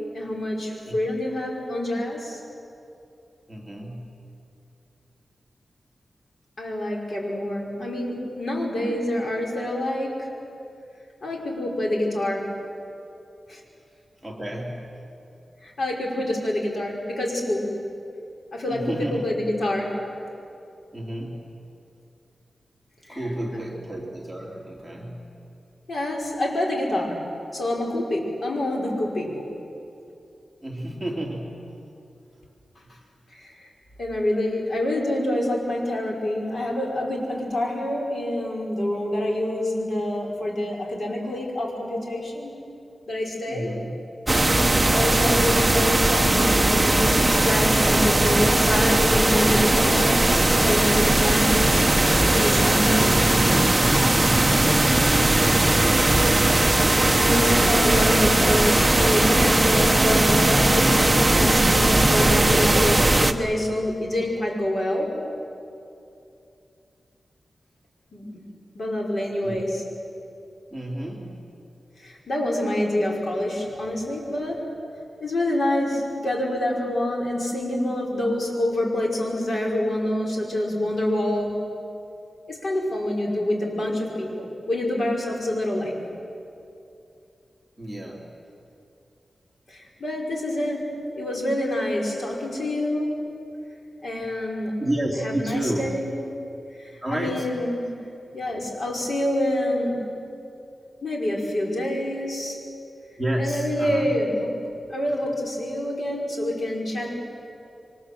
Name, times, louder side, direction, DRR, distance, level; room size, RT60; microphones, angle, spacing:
voice 1, 0.1-2.4 6.6-10.3 11.2-12.5 13.5-13.6 15.6-17.7 18.5-20.0 23.1-23.3 25.9-29.5 33.3-33.7 34.0-42.6 43.1-43.7 44.9-51.8 52.2-53.3 56.8-65.2 68.1-68.4 68.7-69.8 72.0-74.7 75.2-81.6 82.5-86.1 89.7-93.2 94.0-94.8 95.2-96.2 96.8-97.9 98.3-100.1 101.0-102.6 103.4-104.5 104.9-107.2, left 1 dB, 55° left, -1 dB, 5.2 m, -27 dB
voice 2, 3.5-4.2 13.4-13.5 14.2-14.9 18.7-19.3 20.9-21.5 23.1-25.3 30.6-31.8 43.5-43.9 52.9-53.1 69.4-69.6 70.7-71.4 87.8-88.3 94.8-96.0 97.0-97.5 103.2-104.1, right 1 dB, ahead, -2 dB, 3.1 m, -30 dB
sound 1, 44.3-63.3, right 2 dB, 15° right, 1.0 m, -19 dB
27.0 x 24.0 x 7.7 m, 2.6 s
wide cardioid pair, 140°, 0 cm